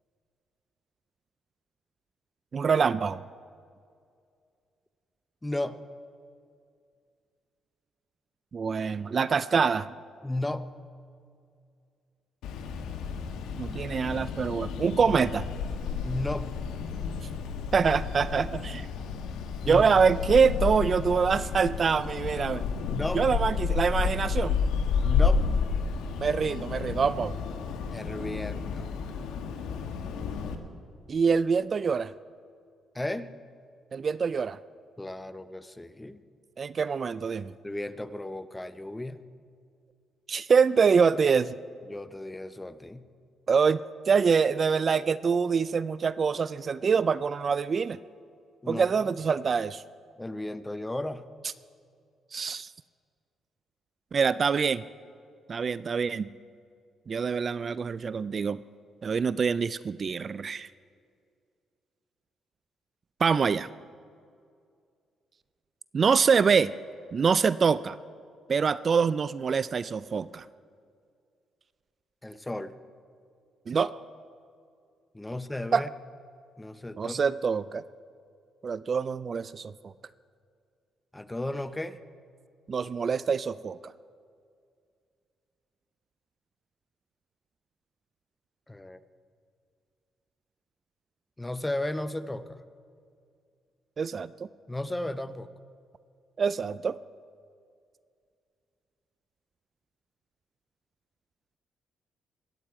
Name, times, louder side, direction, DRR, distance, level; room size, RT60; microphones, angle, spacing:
voice 1, 2.5-3.2 8.5-9.9 13.6-15.5 17.7-18.9 19.7-22.6 23.1-24.6 26.2-27.3 31.1-32.1 33.9-34.6 36.6-37.5 40.3-41.6 43.5-48.0 48.7-49.8 52.3-52.7 54.1-54.8 55.5-56.3 57.1-58.6 59.0-60.7 63.2-63.7 65.9-66.7 67.1-68.0 68.5-70.5 73.7-73.9 75.7-75.8 77.0-77.8 78.6-79.9 82.7-83.9 94.0-94.3 96.4-97.0, right 5 dB, 45° right, 17 dB, 0.3 m, -25 dB
voice 2, 5.4-5.8 10.2-10.7 16.0-16.5 19.6-19.9 22.9-23.2 25.0-25.4 27.9-28.9 32.9-33.3 35.0-36.2 37.6-39.2 41.9-43.1 48.6-48.8 50.2-51.3 72.2-72.7 75.1-75.9 76.6-77.3 81.1-82.0 88.7-89.0 91.4-92.6 94.7-95.5, left 1 dB, 10° left, 13 dB, 0.6 m, -34 dB
sound 1, 12.4-30.6, left 6 dB, 90° left, 1.2 m, -31 dB
21.5 x 9.1 x 4.7 m, 2.3 s
cardioid pair, 90°, 0 cm